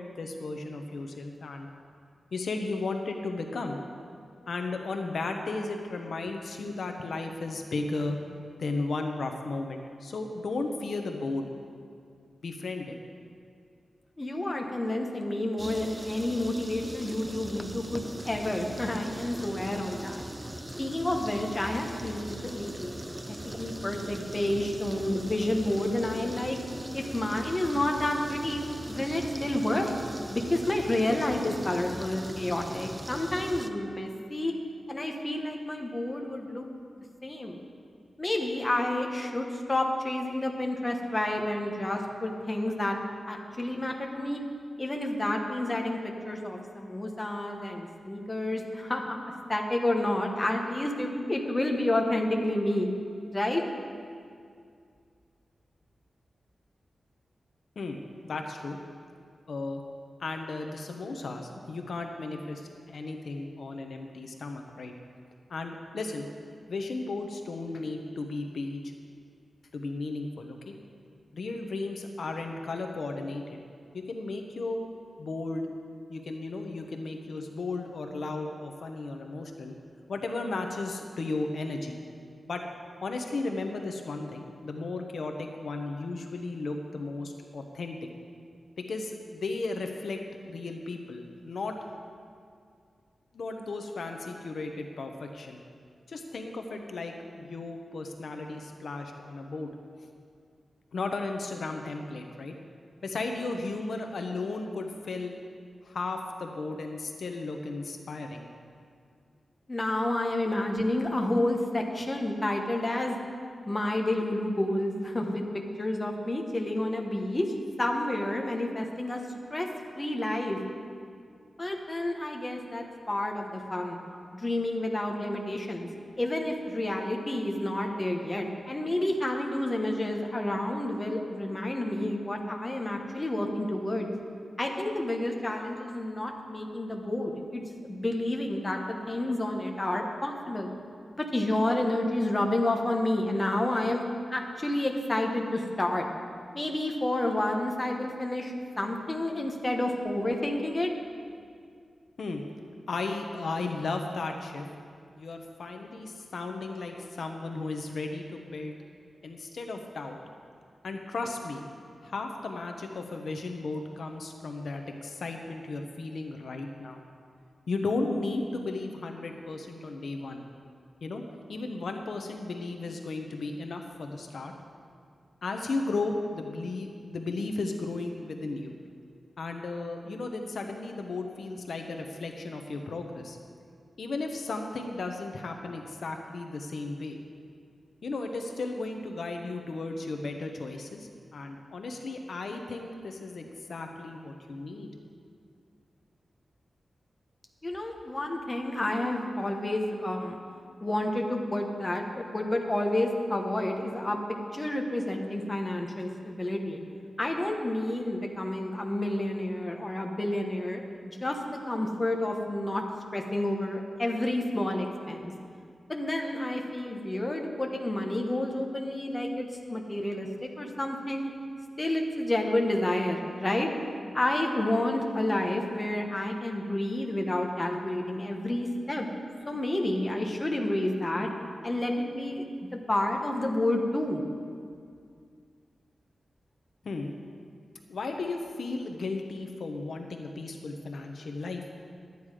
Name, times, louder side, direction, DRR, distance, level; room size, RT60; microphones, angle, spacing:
voice 1, 0.0-1.7 2.3-3.8 4.5-8.2 8.6-11.4 12.4-13.0 57.8-58.0 58.2-58.8 59.5-59.8 60.2-64.9 65.5-66.3 66.7-68.8 69.7-70.7 71.3-73.6 73.9-74.8 75.2-75.7 76.1-79.7 80.1-82.0 82.5-82.6 83.0-88.0 88.8-90.2 90.5-91.8 93.3-95.6 96.1-99.7 100.9-102.5 103.0-105.3 105.8-108.5 143.7-143.9 152.2-152.4 152.9-154.7 155.2-158.7 159.2-160.2 160.8-161.6 162.0-167.0 167.7-170.5 171.0-171.2 171.5-174.5 175.4-178.7 179.4-183.4 184.0-187.2 188.0-194.9 236.8-237.1 237.9-241.6, left 3 dB, 70° left, 4 dB, 0.9 m, -35 dB
voice 2, 14.2-20.3 20.8-26.6 26.9-28.6 28.9-29.9 30.3-34.5 34.9-36.7 37.2-37.6 38.2-43.0 43.3-44.4 44.8-52.9 53.3-53.6 109.7-113.2 113.7-119.2 119.5-119.7 120.0-120.6 121.6-124.0 124.3-125.9 126.2-134.1 134.6-140.7 141.2-144.0 144.3-146.0 146.5-150.9 197.6-200.4 200.8-204.2 204.5-206.8 207.2-211.4 211.7-212.8 213.1-215.3 215.9-221.3 221.8-223.7 224.1-229.1 229.5-231.3 231.6-234.2, left 1 dB, 20° left, 2 dB, 1.1 m, -30 dB
sound 1, 15.6-33.7, right 1 dB, 15° right, 0.5 m, -40 dB
12.5 x 9.4 x 4.9 m, 2.2 s
wide cardioid pair, 130°, 0 cm